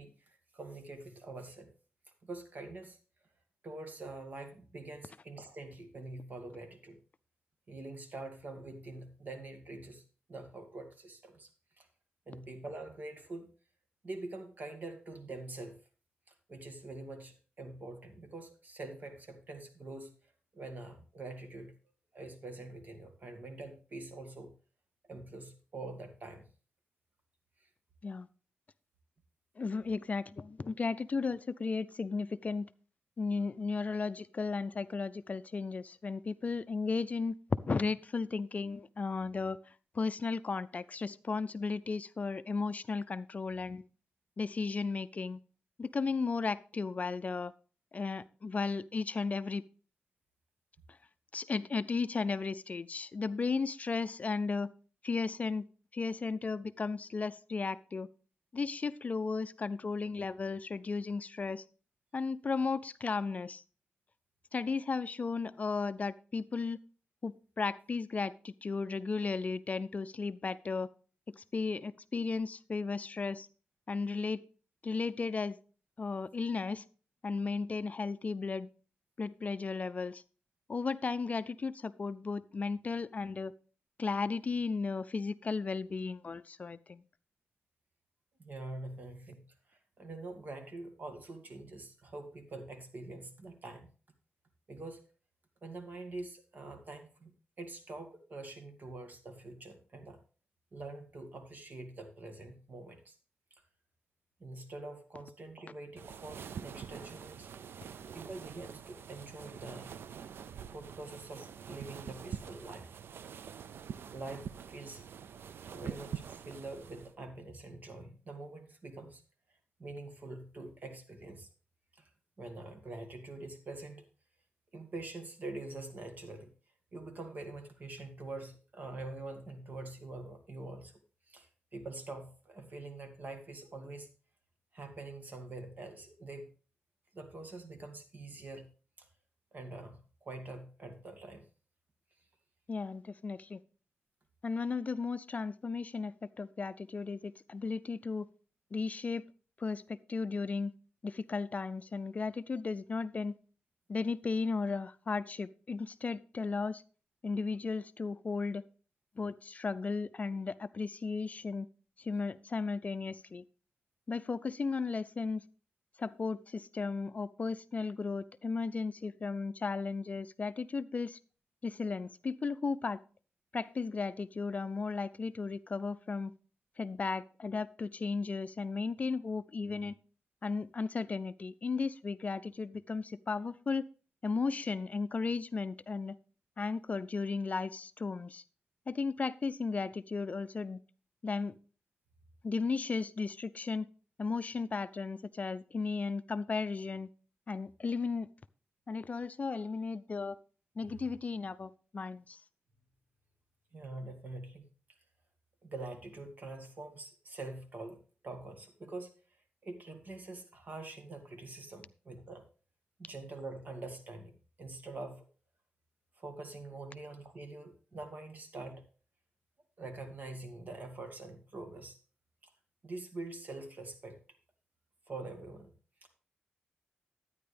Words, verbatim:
communicate with ourselves. Because kindness towards uh, life begins instantly when we follow gratitude. Healing starts from within, then it reaches the outward systems. When people are grateful, they become kinder to themselves, which is very much important because self acceptance grows when uh, gratitude is present within you, and mental peace also improves all the time. Yeah. Mhm, exactly. Gratitude also creates significant neu- neurological and psychological changes. When people engage in grateful thinking, uh, the personal context, responsibilities for emotional control, and decision making becoming more active while the uh, while each and every at, at each and every stage. The brain stress and uh, fear, cent- fear center becomes less reactive. This shift lowers controlling levels, reducing stress, and promotes calmness. Studies have shown uh, that people who practice gratitude regularly tend to sleep better, expe- experience fewer stress, and relate related as uh, illness, and maintain healthy blood blood pressure levels. Over time, gratitude support both mental and uh, clarity in uh, physical well-being. Also, I think. Yeah, definitely. And you know, gratitude also changes how people experience the time because when the mind is uh, thankful, it stops rushing towards the future and uh, learn to appreciate the present moments. Instead of constantly waiting for next achievements, people begin to enjoy the whole process of living the peaceful life. Life feels very much filled with happiness and joy. The moments becomes meaningful to experience. When uh, gratitude is present, impatience reduces naturally. You become very much patient towards uh, everyone and towards you, al- you also. People stop uh, feeling that life is always happening somewhere else. They the process becomes easier and uh, quieter at the time. Yeah, definitely. And one of the most transformation effect of gratitude is its ability to reshape perspective during difficult times. And gratitude does not then deny pain or uh, hardship. Instead, it allows individuals to hold both struggle and appreciation simul- simultaneously. By focusing on lessons, support system, or personal growth, emergency from challenges, gratitude builds resilience. People who pat- practice gratitude are more likely to recover from setbacks, adapt to changes, and maintain hope even in un- uncertainty. In this way, gratitude becomes a powerful emotion, encouragement, and anchor during life's storms. I think practicing gratitude also dim- diminishes distraction, emotion patterns such as envy and comparison, and elimin- and it also eliminates the negativity in our minds. Yeah, definitely. Gratitude transforms self-talk talk also because it replaces harsh inner criticism with a gentler understanding. Instead of focusing only on failure, the mind start recognizing the efforts and progress. This builds self-respect for everyone.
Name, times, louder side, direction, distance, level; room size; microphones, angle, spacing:
voice 1, 0.0-1.7 2.2-3.0 3.6-7.0 7.7-10.0 10.3-11.5 11.8-11.9 12.3-13.5 14.0-15.8 16.5-20.1 20.5-21.7 22.1-24.5 25.1-26.5 27.6-27.7 88.4-93.9 94.7-95.0 95.6-100.2 100.7-103.2 103.5-103.6 104.4-107.5 108.1-109.9 110.7-112.9 113.3-113.4 114.1-115.0 115.4-119.2 119.8-121.5 121.9-122.1 122.4-124.0 124.7-126.5 126.9-130.9 131.3-134.1 134.7-136.5 137.1-138.7 139.0-139.1 139.5-141.4 200.8-201.0 203.7-204.7 205.6-208.0 208.2-209.1 209.6-212.4 213.0-215.2 216.2-218.8 219.8-222.0 222.4-222.5 222.8-224.2 225.1-225.7 226.0-226.1, right 2 dB, 50° right, 2.1 m, -45 dB
voice 2, 29.6-32.7 33.2-39.6 39.9-43.9 44.4-45.4 45.8-47.5 47.9-49.6 51.3-54.7 55.0-55.7 55.9-58.1 58.5-61.6 62.1-63.6 64.5-66.8 67.2-70.9 71.3-73.5 73.9-74.4 74.8-75.6 76.0-76.8 77.2-78.7 79.2-80.2 80.7-83.5 84.0-87.0 142.7-143.6 144.4-148.3 148.7-149.2 149.6-150.7 151.0-153.3 153.9-156.8 157.2-158.6 159.2-161.7 162.0-163.4 164.1-165.4 166.0-171.2 171.6-173.0 173.5-176.3 176.8-179.9 180.4-183.8 184.2-186.2 186.6-188.4 188.9-190.8 191.2-191.6 192.4-193.9 194.2-197.1 197.5-198.3 198.9-200.4 200.8-202.4, left 4 dB, 40° left, 0.4 m, -35 dB
sound 1, 106.0-117.1, right 7 dB, 85° right, 0.4 m, -45 dB
12.0 x 9.4 x 3.3 m
wide cardioid pair, 95°, 4 cm